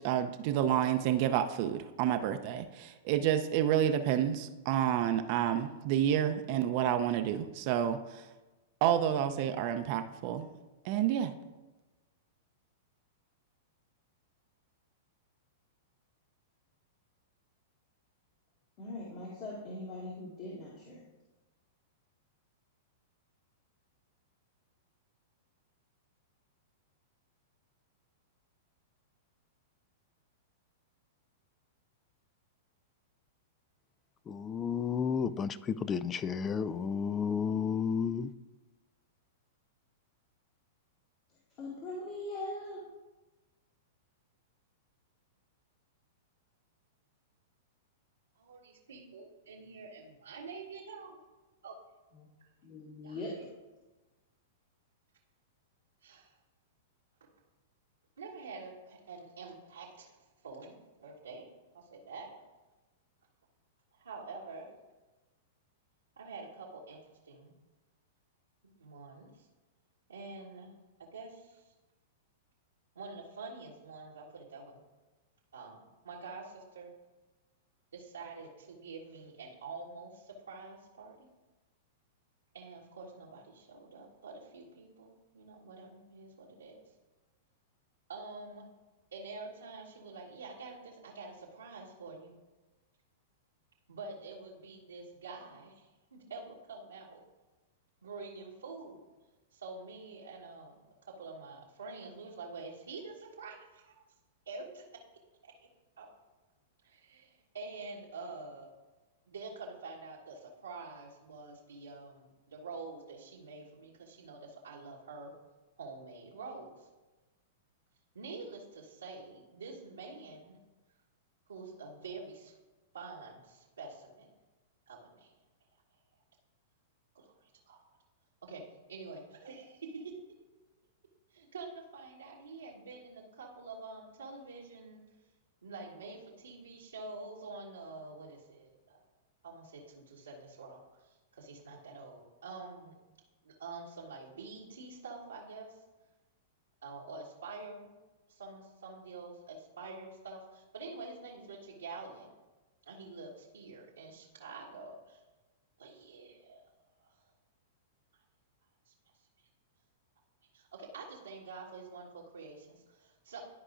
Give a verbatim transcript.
uh, do the lines and give out food on my birthday. It just, it really depends on um, the year and what I want to do. So all those I'll say are impactful. And yeah. All right, mic's up. Anybody who did not share. Ooh, a bunch of people didn't share. Ooh. Abronia. All these people in here and my name get called? Okay. Yep. Never had a, an impactful birthday. I'll say that. However, I've had a couple interesting ones. And I guess one of the funniest ones, I'll put it that way. Um, my god sister decided to give me an almost surprise party. And of course nobody showed up but a few people. You know, whatever. It is what it is. Um, and every time she was like, yeah, I got this, I got a surprise for you. But it would be this guy that would come out bringing food. So me and um a couple of my friends, we was like, well, is he the surprise? Every time he came out. And uh then could have found out the surprise was the um the rolls that she made for me, because she know that's what I love, her homemade rolls. Needless to say, this man, who's a very fine specimen of a man, may I add, glory to God. Okay, anyway, come to find out, he had been in a couple of um television, like made for T V shows on uh what is it? Uh, I won't say two two seven, that's wrong, because he's not that old. Um, um, some like B E T stuff, I guess, uh, or Aspire, some some deals, Aspire stuff. But anyway, his name is Richard Gallen, and he lives here in Chicago. But yeah, okay, I just thank God for his wonderful creations. So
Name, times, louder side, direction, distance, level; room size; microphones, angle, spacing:
voice 1, 0.0-8.0 8.8-10.5 10.8-11.3, right 10 dB, 50° right, 0.6 m, -29 dB
voice 2, 18.8-21.0 41.6-42.8 52.1-52.3 52.6-53.5, left 1 dB, 45° left, 2.0 m, -41 dB
voice 3, 34.3-38.3, left 6 dB, 25° left, 0.3 m, -32 dB
voice 4, 48.3-51.2 51.6-51.7 53.0-53.2 56.0-56.4 57.2-57.3 58.2-60.1 60.4-61.5 61.7-62.4 63.9-64.7 66.2-67.5 68.6-69.5 70.1-70.7 71.0-71.6 72.9-74.8 75.5-75.8 76.0-76.9 77.9-81.3 82.5-86.7 88.1-88.7 89.1-92.3 93.9-97.2 98.0-99.0 99.5-100.8 101.1-104.0 104.5-104.8 106.0-106.1 106.8-108.7 109.3-115.3 115.8-116.9 118.1-120.6 121.5-122.5 122.9-124.3 124.9-125.3 127.1-127.8 128.4-128.6 128.9-130.2 131.3-135.0 135.6-139.0 139.4-143.0 143.4-145.8 146.8-147.9 148.3-152.3 152.9-155.2 155.8-156.6 157.0-157.2 158.9-159.0 160.5-163.4, right 3 dB, 90° right, 1.3 m, -47 dB
12.0 x 4.8 x 2.5 m
hypercardioid pair, 110°, 0 cm